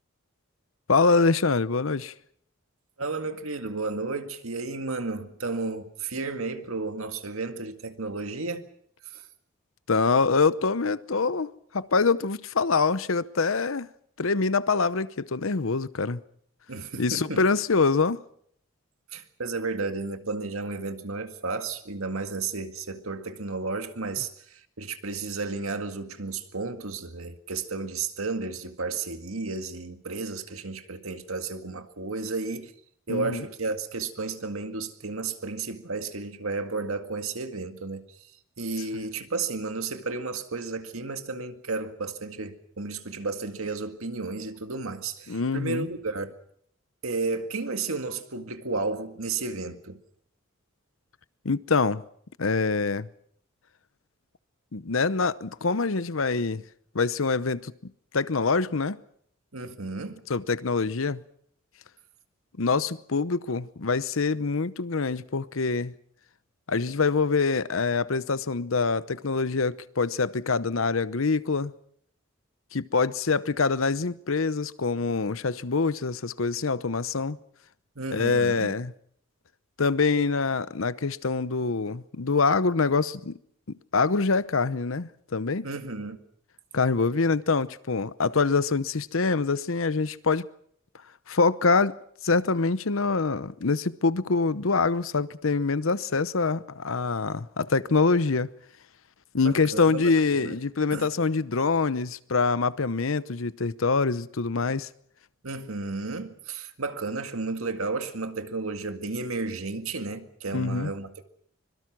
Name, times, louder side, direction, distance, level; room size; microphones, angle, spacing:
voice 1, 0.9-2.1 9.9-13.9 14.2-16.2 17.0-18.2 33.1-33.4 45.3-45.9 51.4-52.0 52.4-53.1 54.7-56.6 56.9-59.0 60.3-61.2 62.6-65.9 66.7-71.7 72.7-77.4 78.1-78.9 79.8-83.4 83.9-85.7 86.7-90.5 91.3-92.0 92.2-98.5 99.3-104.9 110.5-110.9, left 4 dB, 80° left, 0.9 m, -25 dB
voice 2, 3.0-8.7 9.1-9.2 16.7-17.5 19.1-32.7 33.1-38.0 38.6-46.3 47.0-50.0 59.5-60.2 78.0-78.7 85.6-86.2 99.4-100.0 100.3-100.6 100.9-101.1 105.4-111.2, right 3 dB, 90° right, 2.1 m, -33 dB
24.5 x 23.0 x 6.1 m
head